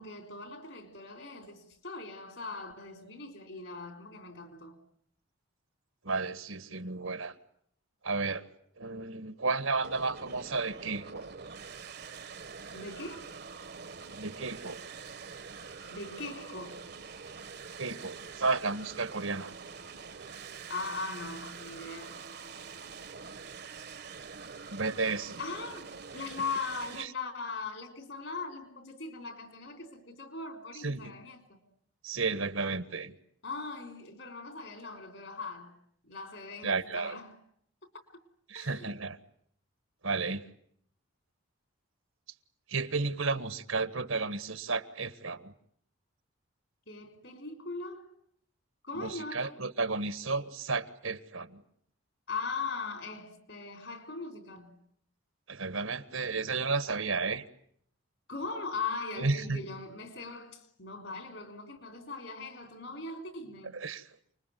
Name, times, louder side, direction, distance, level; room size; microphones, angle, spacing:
voice 1, 0.0-4.8 12.7-13.3 15.9-16.8 20.7-22.2 25.4-31.6 33.4-35.7 36.0-37.4 38.5-38.9 46.9-48.1 48.8-49.6 52.3-54.8 58.3-63.8, left 4 dB, 65° left, 3.6 m, -40 dB
voice 2, 6.0-7.3 8.0-8.4 8.8-11.2 14.1-14.8 17.8-19.5 24.7-25.4 27.0-27.1 30.8-31.1 32.0-33.1 36.6-37.2 38.5-39.2 40.0-40.4 42.7-45.5 48.9-51.6 55.5-57.4 59.2-59.6 63.7-64.0, right 3 dB, 80° right, 1.6 m, -32 dB
sound 1, 9.8-27.1, right 5 dB, 50° right, 1.0 m, -45 dB
29.0 x 21.0 x 9.3 m
head